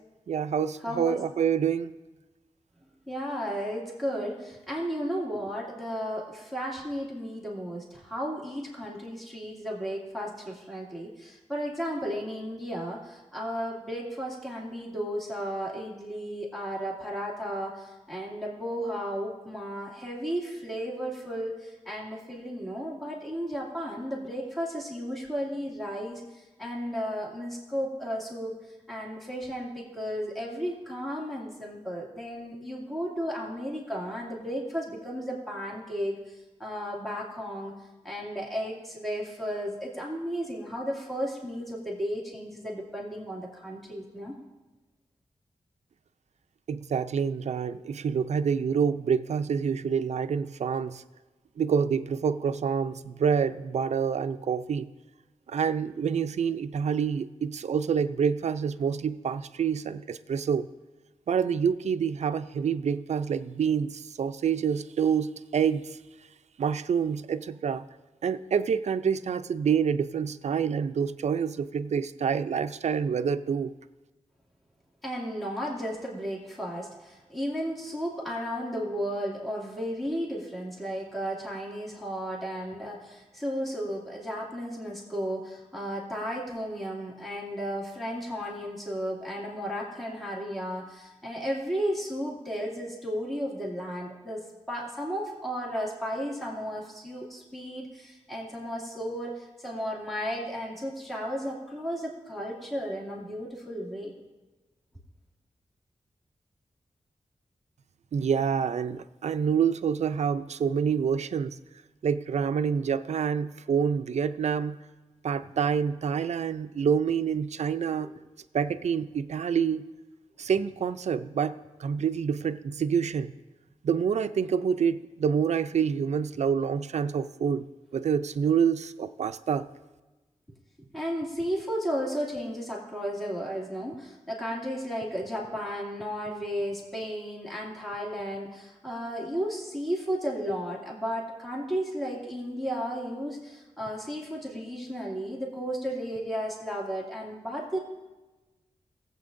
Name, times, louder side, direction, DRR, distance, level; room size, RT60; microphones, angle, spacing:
voice 1, 0.3-1.9 46.7-51.0 51.6-54.9 55.5-60.7 61.3-66.0 66.6-67.8 68.2-73.7 108.1-111.6 112.0-114.8 115.2-118.1 118.5-119.8 120.4-123.3 123.8-127.7 127.9-129.7, right 7 dB, 75° right, 12 dB, 0.4 m, -27 dB
voice 2, 0.8-1.2 3.1-28.5 28.9-37.7 38.0-44.4 75.0-94.4 94.7-104.1 115.4-115.5 118.0-118.1 130.9-147.8, equal, ahead, -5 dB, 2.3 m, -34 dB
18.5 x 8.1 x 2.6 m, 1.1 s
wide cardioid pair, 95°, 12 cm